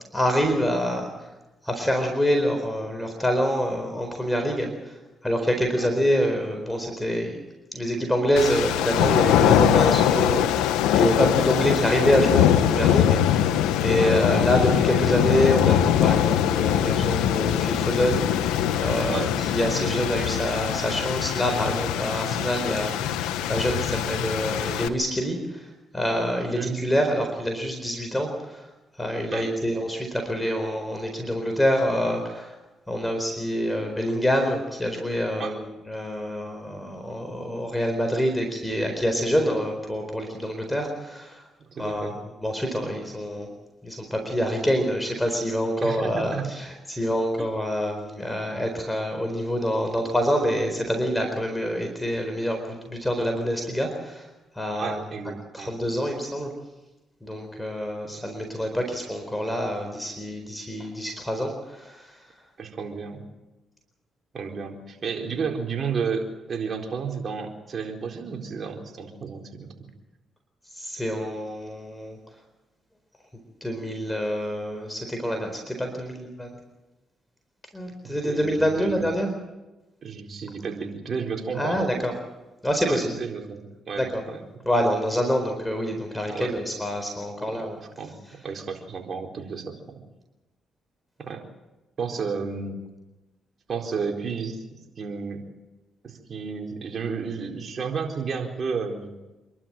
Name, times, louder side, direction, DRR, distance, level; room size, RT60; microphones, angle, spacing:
voice 1, 0.1-1.3 1.6-5.0 5.2-7.4 7.7-13.6 13.8-32.6 32.9-35.6 35.9-41.4 41.8-42.1 42.4-43.5 43.8-54.3 54.5-55.0 55.5-56.5 57.2-62.3 70.7-72.2 73.6-76.6 77.7-79.3 81.5-82.1 82.6-83.1 83.9-84.2 84.6-87.8, equal, 10° left, 4 dB, 4.4 m, -26 dB
sound 1, 8.4-24.9, left 10 dB, 90° left, 1.1 m, -22 dB
voice 2, 41.7-42.1 45.8-46.5 47.4-47.5 54.8-55.7 62.6-63.2 64.3-69.9 78.0-79.0 80.0-81.8 82.9-84.4 86.3-86.5 88.0-88.1 88.4-90.0 91.2-91.4 92.0-92.8 93.7-94.6 95.0-95.4 96.0-99.2, right 5 dB, 55° right, 2 dB, 4.3 m, -32 dB
27.0 x 12.0 x 9.1 m, 1.1 s
supercardioid pair, 60°, 0 cm